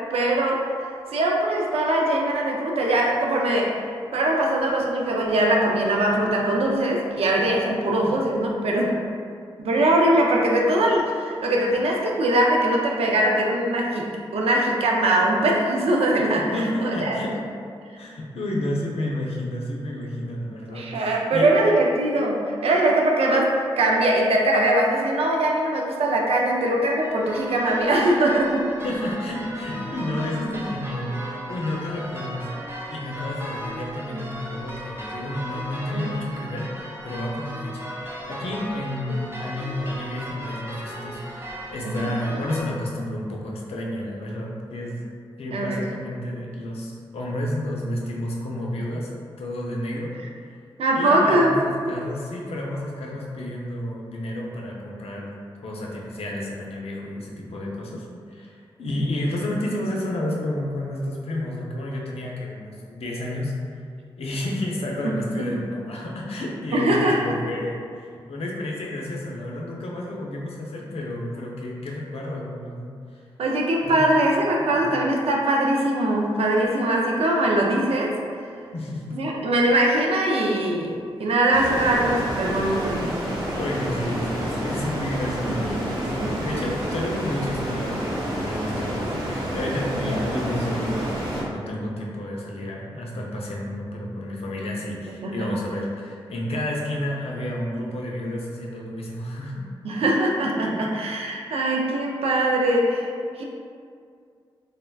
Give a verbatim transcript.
pero siempre estaba llena de fruta. Ya conforme fueron pasando los años, luego ya la combinaba fruta con dulces y ahora ya son puros dulces, ¿no? Pero, pero era horrible porque de todo lo que te tenías que cuidar de que no te pegara, tener una, una jicama, un pedazo de la... Uy, no, sí me imagino, sí me imagino, la verdad. Ah, pero era divertido. Era divertido porque además cambia, intercambiabas. Dices, no, ya a mí no me gusta la caña, te lo cambio por tu jicama, mira. No, eso está bien. Bueno, otra pregunta. Y me acabas de recordar también un poco que no tiene mucho que ver, pero va con el hecho. Aquí en la línea de está, bueno, es una costumbre un poco extraña, la verdad. Es que básicamente los hombres nos vestimos como viudas, todo de negro. ¿A poco? Carros, sí, para más carros pidiendo dinero para comprar juegos artificiales en año viejo y ese tipo de cosas. Y, y justamente hicimos eso una vez con, con nuestros primos, aunque bueno, yo tenía que unos diez años y, y saco el vestido de mi mamá. Y fue una experiencia graciosa, la verdad nunca más lo volvimos a hacer, pero, pero qué, qué bárbaro. Oye, qué padre, ese recuerdo también está padrísimo, padrísimo, así como me lo dices. Sí, me lo imagino y, y nada, debe ser algo súper bonito. No tengo tiempo de salir a estar paseando por mi familia, así, y vamos a ver, en cada esquina había un grupo de viudas haciendo lo mismo. Ay, qué padre.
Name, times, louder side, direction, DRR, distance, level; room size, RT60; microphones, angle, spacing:
voice 1, 0.0-3.8 4.1-9.0 9.6-16.5 16.8-17.2 20.7-28.7 34.1-34.3 35.9-36.1 39.1-39.2 41.8-42.1 45.5-45.9 50.8-51.7 65.0-65.5 66.7-67.4 73.4-78.5 79.1-83.1 85.5-85.7 86.2-86.4 95.2-95.5 99.8-103.1 103.4-103.5, right 1 dB, 65° right, -1 dB, 0.4 m, -22 dB
voice 2, 7.8-8.1 16.3-17.4 18.0-21.6 28.8-32.5 32.9-45.0 45.4-49.1 49.4-50.1 50.9-55.3 55.6-63.5 64.2-73.2 73.8-74.0 74.6-74.9 78.7-79.2 83.5-99.7 101.5-101.7, left 1 dB, 65° left, -2 dB, 0.5 m, -31 dB
sound 1, 27.0-42.6, equal, 20° right, 0.6 m, -36 dB
sound 2, 81.5-91.4, equal, 45° right, 0.9 m, -29 dB
3.4 x 2.1 x 2.3 m, 2.3 s
supercardioid pair, 40°, 11 cm